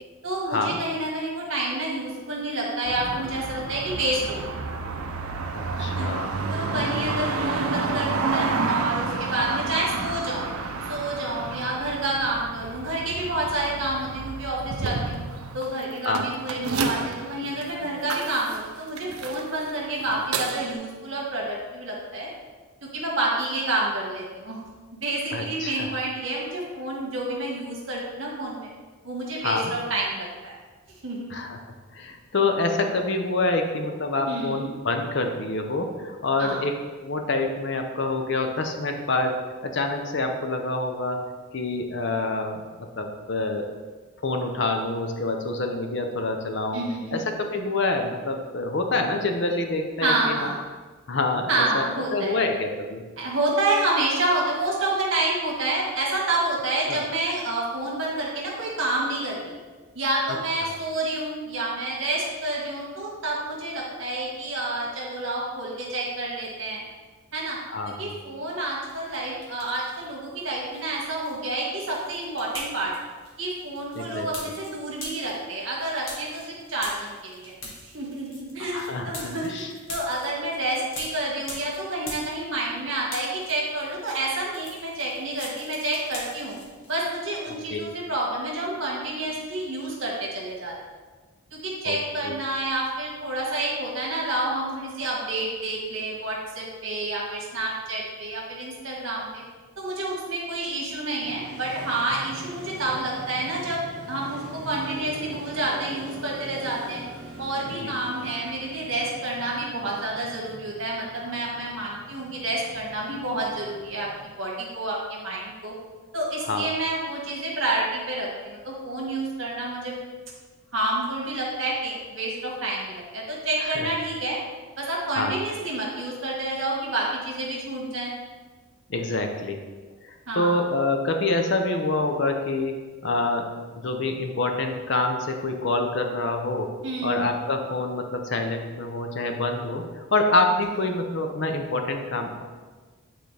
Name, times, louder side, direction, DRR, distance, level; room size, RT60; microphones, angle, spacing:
voice 1, 0.2-4.6 5.7-6.1 6.5-10.5 10.9-15.2 15.5-22.3 22.8-24.6 24.9-28.7 29.0-30.5 31.0-31.3 34.3-34.7 36.4-36.6 46.7-47.2 50.0-50.6 51.5-52.4 53.2-59.5 59.9-66.8 67.3-67.6 68.0-72.9 73.4-77.5 77.8-86.6 86.9-90.7 91.5-99.4 99.8-103.8 104.1-107.0 107.4-114.1 114.4-115.7 116.1-119.9 120.7-124.4 124.8-128.1 130.3-130.6 136.8-137.3, right 2 dB, 65° right, -4 dB, 1.7 m, -29 dB
sound 1, 2.9-20.7, right 4 dB, 90° right, 0.5 m, -30 dB
voice 2, 5.5-6.3 6.7-7.0 16.0-16.3 25.3-25.9 29.4-29.7 31.3-31.6 31.9-39.4 39.6-41.2 41.5-42.6 43.0-43.7 44.2-46.8 47.1-50.5 51.1-51.8 52.1-53.0 56.9-57.0 67.7-68.1 74.0-74.3 78.7-79.7 87.7-87.8 91.8-92.0 92.2-92.3 107.8-107.9 116.5-116.7 123.6-123.9 125.2-125.4 128.9-129.6 130.0-132.8 133.0-136.7 137.0-142.4, left 2 dB, 55° left, 4 dB, 0.6 m, -26 dB
sound 2, 68.9-70.0 70.4-82.8 83.0-86.9, left 1 dB, 75° left, 1.5 m, -42 dB
Motorcycle, 101.2-114.2, equal, ahead, 2.0 m, -43 dB
9.3 x 3.9 x 3.3 m, 1.4 s
head